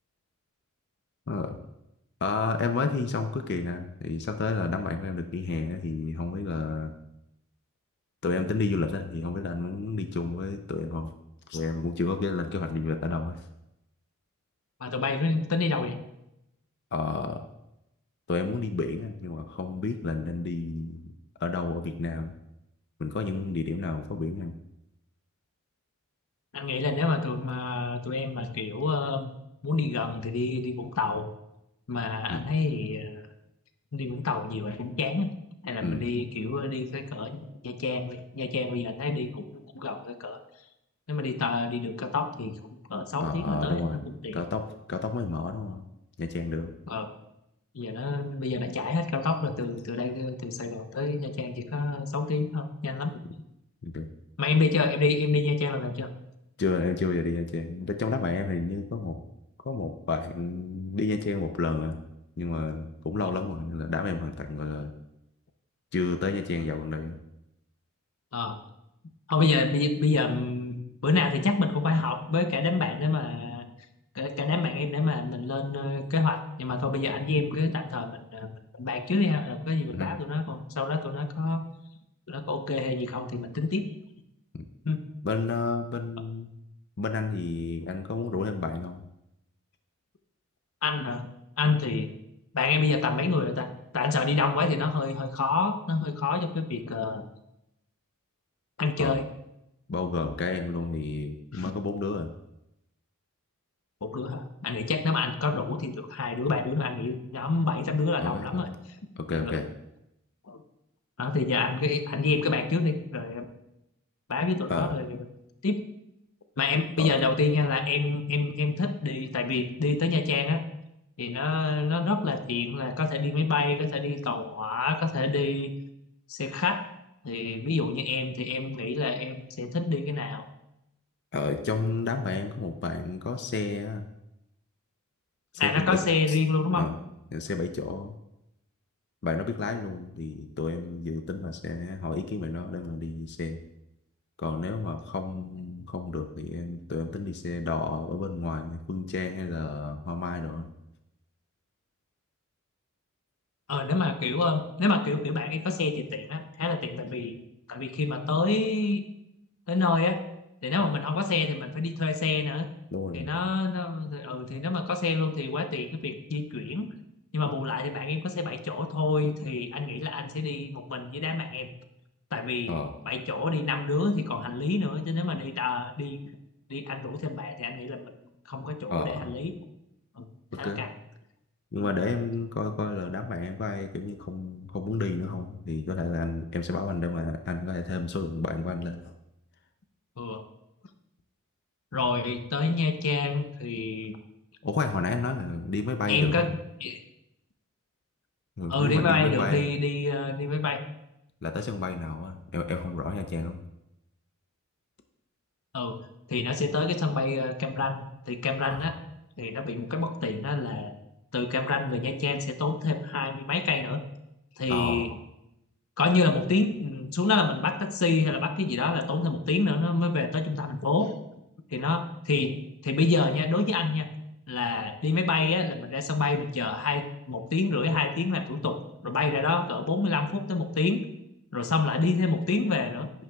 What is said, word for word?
Ờ, ờ, em mới thi xong cuối kỳ nè, thì sắp tới là đám bạn của em được nghỉ hè á, thì không biết là tụi em tính đi du lịch á, thì không biết là anh muốn đi chung với tụi em không? Tụi em cũng chưa có cái lên kế hoạch đi du lịch ở đâu á. Mà tụi bay tính tính đi đâu vậy? Ờ, tụi em muốn đi biển á, nhưng mà không biết là nên đi ở đâu ở Việt Nam. Mình có những địa điểm nào có biển không? Anh nghĩ là nếu mà tụi mà tụi em mà kiểu ờ, muốn đi gần thì đi đi Vũng Tàu, mà Ừ. anh thấy thì, ờ, đi Vũng Tàu nhiều anh cũng chán á. Hay là Ừ. mình đi kiểu đi cái cỡ Nha Trang đi. Nha Trang bây giờ anh thấy đi cũng cũng gần cái cỡ, nếu mà đi tờ, đi đường cao tốc thì cũng cỡ sáu Ờ, tiếng là ờ, tới, đúng rồi. nó cũng tiện. Cao tốc, cao tốc mới mở đúng không? Nha Trang được. Ờ, bây giờ nó bây giờ nó chạy hết cao tốc rồi, từ từ đây từ Sài Gòn tới Nha Trang chỉ có sáu tiếng thôi, nhanh lắm. Được. Mà em đi chưa, em đi em đi Nha Trang lần nào chưa? Chưa, em chưa bao giờ đi Nha Trang. Trong đám bạn em thì như có một có một bạn đi Nha Trang một lần à. Nhưng mà cũng lâu lắm rồi, nên là đám em hoàn toàn gọi là chưa tới Nha Trang dạo gần đây. Ờ, thôi bây giờ bây, giờ- bây giờ bữa nào thì chắc mình cũng phải họp với cả đám bạn để mà cả, cả đám bạn em để mà mình lên ờ, kế hoạch. Nhưng mà thôi bây giờ anh với em cứ tạm thời mình, ờ, mình, mình bàn trước đi ha, rồi có gì mình báo Ừ. tụi nó, còn sau đó tụi nó có tụi nó có ok hay gì không thì mình tính tiếp. Ừ. Bên ờ, bên bên anh thì anh có muốn rủ thêm bạn không? Anh hả? Anh thì bạn em bây giờ tầm mấy người rồi ta? Tại anh sợ đi đông quá thì nó hơi hơi khó, nó hơi khó trong cái việc ờ, ăn chơi. Ờ, bao gồm cả em luôn thì mới có bốn đứa à. Một đứa hả? Anh nghĩ chắc nếu mà anh có rủ thì được hai đứa ba đứa nữa, anh nghĩ nhóm bảy tám đứa là Ờ, đông lắm rồi. ok ok. Ừ. Đó, thì giờ anh cái anh với em cái bàn trước đi, rồi em báo với tụi nó Ờ, rồi mình tiếp. Mà em bây giờ đầu ờ, tiên nha, là em em em thích đi, tại vì đi tới Nha Trang á thì nó nó rất là tiện, là có thể đi máy bay, có thể đi tàu hỏa, có thể đi xe khách. Thì ví dụ như em thì em nghĩ là em sẽ thích đi cái nào? ở trong đám bạn em có một bạn có xe á, xe À, nó có bảy xe riêng luôn đúng không? ờ, xe bảy chỗ. Bạn nó biết lái luôn, thì tụi em dự tính là sẽ hỏi ý kiến bạn đó để mà đi xe. Còn nếu mà không không được thì em tụi em tính đi xe đò ở bên ngoài Phương Trang hay là Hoa Mai rồi. Ờ, nếu mà kiểu ờ, nếu mà kiểu kiểu bạn ấy có xe thì tiện á, khá là tiện. Tại vì tại vì khi mà tới tới nơi á, thì nếu mà mình không có xe thì mình phải đi thuê xe nữa. Đúng rồi. Thì nó nó ừ thì nếu mà có xe luôn thì quá tiện cái việc di chuyển. Nhưng mà bù lại thì bạn em có xe bảy chỗ thôi, thì anh nghĩ là anh sẽ đi một mình với đám bạn em. Tại vì Ờ, bảy chỗ đi năm đứa thì còn hành lý nữa, chứ nếu mà đi đà, đi đi anh rủ thêm bạn thì anh nghĩ là mình không có chỗ để hành ờ, lý. Ừ, khá ok. là căng. Nhưng mà để em coi coi là đám bạn em có ai kiểu như không không muốn đi nữa không, thì có thể là anh em sẽ báo anh để mà anh có thể thêm số lượng bạn của anh lên. Ừ. Rồi tới Nha Trang thì Ủa khoan, hồi nãy anh nói là đi máy bay em được có không? Ừ, ừ nếu đi mà đi máy bay máy được, bay đi đi ờ, đi máy bay. là tới sân bay nào á, em em không rõ Nha Trang lắm. Ừ, thì nó sẽ tới cái sân bay ờ, Cam Ranh. Thì Cam Ranh á Ờ, thì nó bị một cái bất tiện đó là từ Cam Ranh về Nha Trang sẽ tốn thêm hai mươi mấy cây nữa. Thì ờ, coi như là một tiếng, ừ, xuống đó là mình bắt taxi hay là bắt cái gì đó là tốn thêm một tiếng nữa nó mới về tới trung tâm thành phố. Thì nó thì thì bây giờ nha, đối với anh nha, là đi máy bay á là mình ra sân bay mình chờ hai một tiếng rưỡi hai tiếng làm thủ tục, rồi bay ra đó cỡ bốn mươi lăm phút tới một tiếng, rồi xong lại đi thêm một tiếng về nữa.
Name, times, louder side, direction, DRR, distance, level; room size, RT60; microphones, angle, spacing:
voice 1, 1.3-1.6 2.2-6.9 8.2-11.1 11.5-13.4 16.9-17.4 18.3-21.1 21.4-22.3 23.0-24.6 32.3-32.4 35.8-36.0 43.2-44.0 44.3-45.8 46.2-46.7 53.8-54.1 56.6-59.2 59.6-62.0 62.4-64.9 65.9-67.2 79.9-80.1 84.5-84.6 85.2-86.5 87.0-89.0 99.0-99.1 99.9-102.3 108.2-108.7 109.2-109.7 114.7-114.9 117.0-117.1 131.3-134.0 135.6-136.0 136.3-136.4 136.8-137.0 137.3-138.1 139.2-143.6 144.4-150.7 162.9-163.3 172.7-172.9 178.9-179.3 180.6-180.9 181.7-189.1 194.6-196.5 198.6-199.6 201.4-203.6 208.7-208.9 214.7-215.2, left 3 dB, 55° left, 7 dB, 0.5 m, -31 dB
voice 2, 14.8-16.0 26.5-29.4 29.6-31.3 31.9-33.3 33.9-35.3 35.6-40.4 41.1-42.5 42.9-43.9 44.2-44.4 46.9-47.1 47.7-53.1 54.4-56.1 68.3-68.6 69.3-73.7 74.1-81.6 82.3-83.8 84.9-85.0 90.8-91.2 91.6-92.1 92.5-97.2 98.8-99.2 101.5-101.7 104.0-108.7 109.3-109.7 110.5-110.6 111.2-113.4 114.3-115.2 115.6-115.8 116.6-120.7 121.2-125.7 126.3-126.9 127.2-130.4 135.6-136.9 153.7-157.4 157.7-159.0 159.7-160.2 160.6-162.7 163.1-166.9 167.3-171.7 172.3-172.7 173.0-176.2 176.7-178.1 178.5-179.5 180.2-180.3 180.5-180.9 181.8-181.9 190.2-190.4 191.9-194.2 196.1-196.5 196.8-197.0 198.7-200.8 205.7-206.0 206.3-208.9 209.4-210.9 211.3-214.0 214.6-215.1 216.0-221.1 221.7-222.6 222.8-224.1 224.5-228.8 229.0-231.0 231.5-233.1, left 4 dB, 90° left, 8 dB, 0.7 m, -28 dB
11.0 x 9.1 x 2.3 m, 0.84 s
head